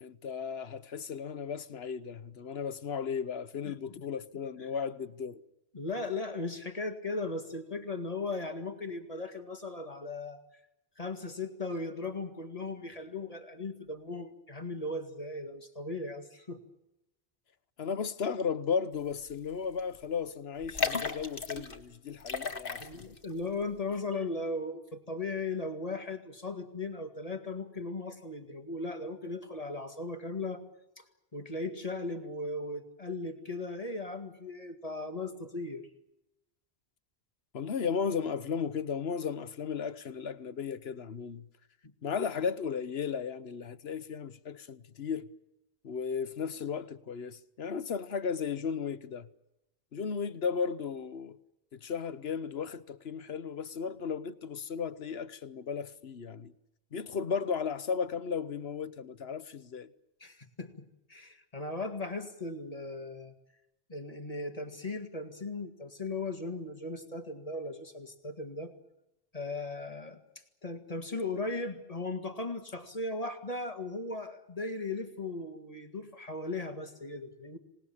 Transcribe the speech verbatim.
انت هتحس ان انا بسمع ايه ده؟ طب انا بسمعه ليه بقى؟ فين البطولة في كده ان هو قاعد بالدور؟ لا لا، مش حكاية كده، بس الفكرة ان هو يعني ممكن يبقى داخل مثلا على خمسة ستة ويضربهم كلهم يخلوهم غرقانين في دمهم. يا عم اللي هو ازاي؟ ده مش طبيعي اصلا. انا بستغرب برضه، بس اللي هو بقى خلاص انا عايش ان ده جو فيلم، مش دي الحقيقة يعني. اللي هو انت مثلا لو في الطبيعي لو واحد قصاد اتنين او تلاتة ممكن هم اصلا يضربوه، لا ده ممكن يدخل على عصابة كاملة وتلاقيه اتشقلب و- واتقلب كده. ايه يا عم في ايه؟ انت ناقص تطير. والله يا معظم افلامه كده، ومعظم افلام الاكشن الاجنبية كده عموما، ما عدا حاجات قليلة يعني اللي هتلاقي فيها مش اكشن كتير وفي نفس الوقت كويسة. يعني مثلا حاجة زي جون ويك ده. جون ويك ده برضو اتشهر جامد واخد تقييم حلو، بس برضو لو جيت تبص له هتلاقيه اكشن مبالغ فيه يعني. بيدخل برضو على عصابة كاملة وبيموتها، ما تعرفش ازاي. انا اوقات بحس ال- ان ان تمثيل تمثيل تمثيل اللي هو جون جون ستاتم ده ولا جيسون ستاتم ده، آه، تم- تمثيله قريب. هو متقمص شخصية واحدة وهو داير يلف ويدور في حواليها بس كده، فاهم؟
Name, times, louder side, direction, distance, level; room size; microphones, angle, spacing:
voice 1, 0.0-5.4 17.8-23.1 37.5-41.5 42.0-45.3 45.8-49.3 49.9-51.4 51.7-56.5 56.9-59.9, left 6 dB, 80° left, 1.3 m, -35 dB
voice 2, 5.7-10.4 11.0-16.6 22.8-30.6 31.0-31.1 31.3-35.9 60.2-63.3 63.9-68.7 69.3-70.2 70.6-77.6, left 2 dB, 35° left, 2.3 m, -37 dB
sound 1, 19.3-19.5 19.8-19.9 20.6-21.8 22.2-23.2 23.6-23.7, left 5 dB, 60° left, 1.8 m, -34 dB
26.0 x 19.5 x 8.7 m
omnidirectional pair, 1.0 m